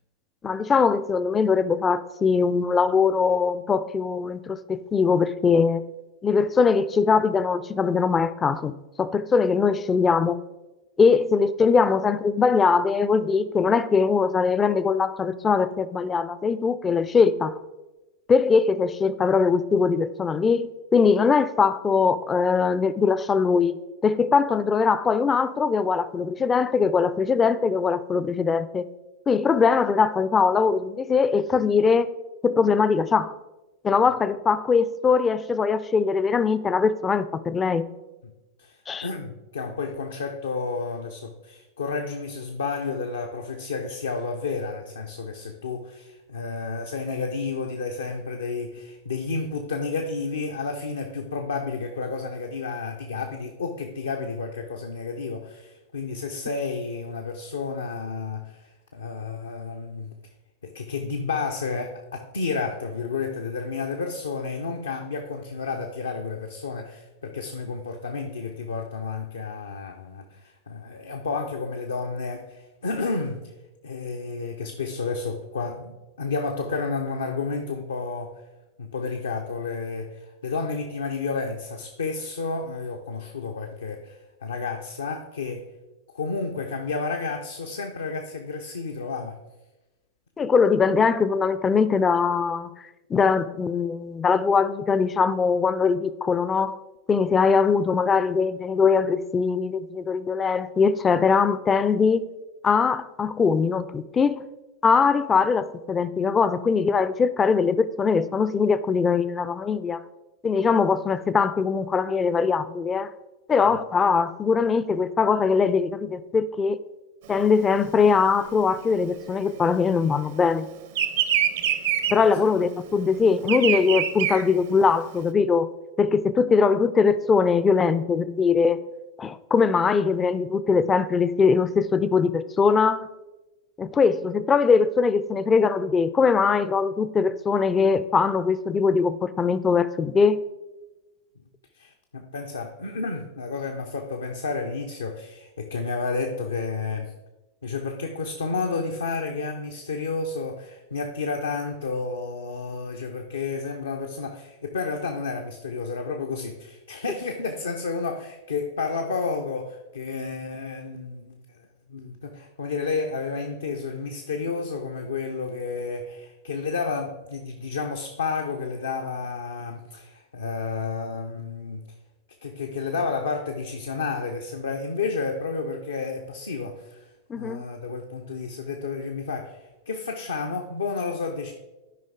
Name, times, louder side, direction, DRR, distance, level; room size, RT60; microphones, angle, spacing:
voice 1, 0.4-5.9 6.2-10.4 11.0-17.6 18.3-23.7 24.0-28.9 29.3-32.1 32.4-33.4 33.8-37.9 38.9-39.1 90.4-96.8 97.1-102.3 102.6-104.4 104.8-110.0 110.4-113.1 113.5-116.8 117.3-120.7 122.1-125.7 126.0-128.8 129.2-133.1 133.8-140.4 177.3-177.6, left 5 dB, 20° left, 15 dB, 0.4 m, -21 dB
voice 2, 38.6-60.1 60.6-73.5 73.8-78.3 78.8-85.6 86.1-89.4 122.1-122.2 141.7-147.1 147.6-161.4 161.9-171.8 172.4-177.1 177.3-181.5, left 4 dB, 70° left, 3 dB, 0.6 m, -31 dB
Bird vocalization bird call bird song, 117.3-120.2 120.5-125.2, right 10 dB, 55° right, 0.7 m, -26 dB
12.5 x 5.2 x 3.8 m, 1.1 s
figure-of-eight pair, 90°, 0 cm